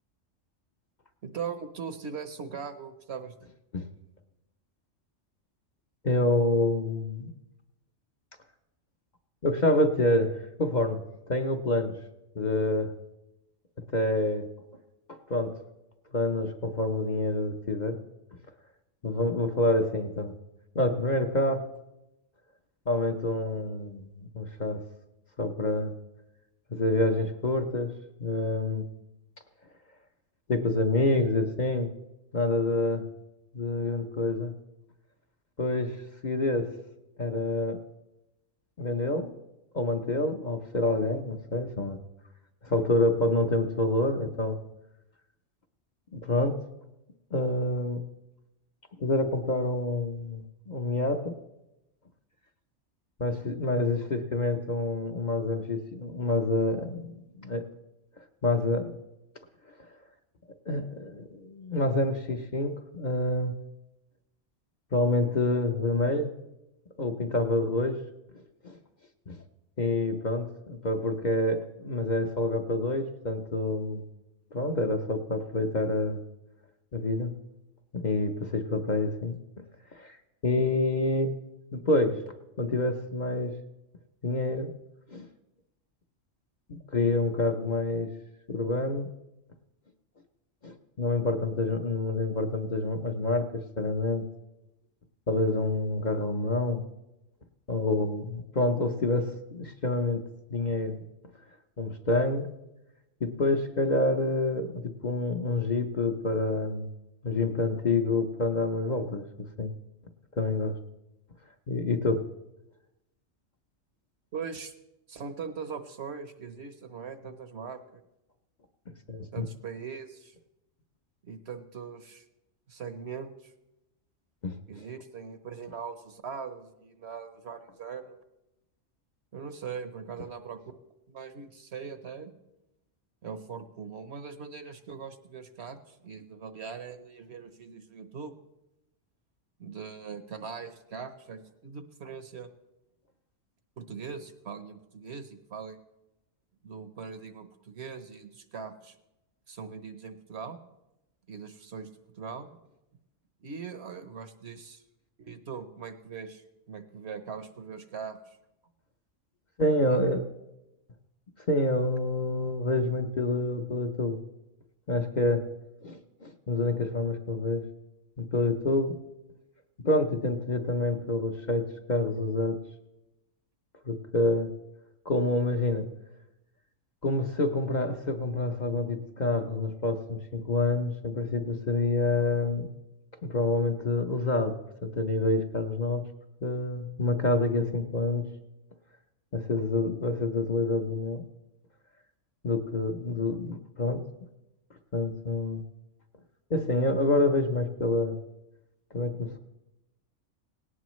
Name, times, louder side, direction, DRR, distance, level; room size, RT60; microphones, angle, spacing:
voice 1, 1.2-3.3 114.3-114.7 115.1-118.0 119.3-120.3 121.2-122.2 122.7-123.5 124.7-128.2 129.3-130.8 131.1-132.3 133.2-138.4 139.6-142.5 143.8-145.8 146.6-148.9 149.5-150.6 151.3-151.9 152.2-152.5 153.4-154.8 155.2-158.2 159.8-160.0, right 6 dB, 60° right, 9 dB, 1.1 m, -40 dB
voice 2, 6.0-7.3 9.4-11.0 11.3-11.9 12.4-12.9 13.9-14.5 15.1-15.5 16.1-18.0 19.0-20.3 20.7-21.6 22.9-24.8 25.4-25.9 26.7-27.9 28.2-28.9 30.5-31.9 32.3-33.1 33.5-34.5 35.6-36.0 36.2-36.7 37.2-37.8 38.8-39.3 39.7-42.0 42.6-44.6 46.1-46.6 47.3-48.0 49.0-51.3 53.2-57.6 58.4-58.9 60.7-63.6 64.9-66.3 67.0-68.0 68.6-68.8 69.3-69.4 69.8-74.1 74.5-76.2 76.9-77.3 77.9-79.4 79.9-80.2 80.4-81.4 81.7-82.2 82.6-83.6 84.2-84.7 85.1-85.3 86.7-88.1 88.5-89.1 90.6-93.5 93.8-94.2 95.3-96.8 97.7-100.2 100.5-101.0 101.8-102.5 103.2-106.9 107.2-109.2 109.6-109.7 110.4-110.8 111.7-112.2 119.1-119.5 124.4-124.6 159.6-160.2 161.5-164.2 164.9-165.5 165.8-167.7 168.2-168.9 169.8-172.6 173.9-174.5 175.0-175.9 177.0-182.7 183.2-186.0 186.4-188.3 189.3-191.2 192.4-194.0 194.9-195.6 196.5-198.2 198.9-199.4, left 2 dB, 40° left, 4 dB, 0.9 m, -27 dB
18.0 x 17.5 x 3.1 m, 0.94 s
omnidirectional pair, 1.3 m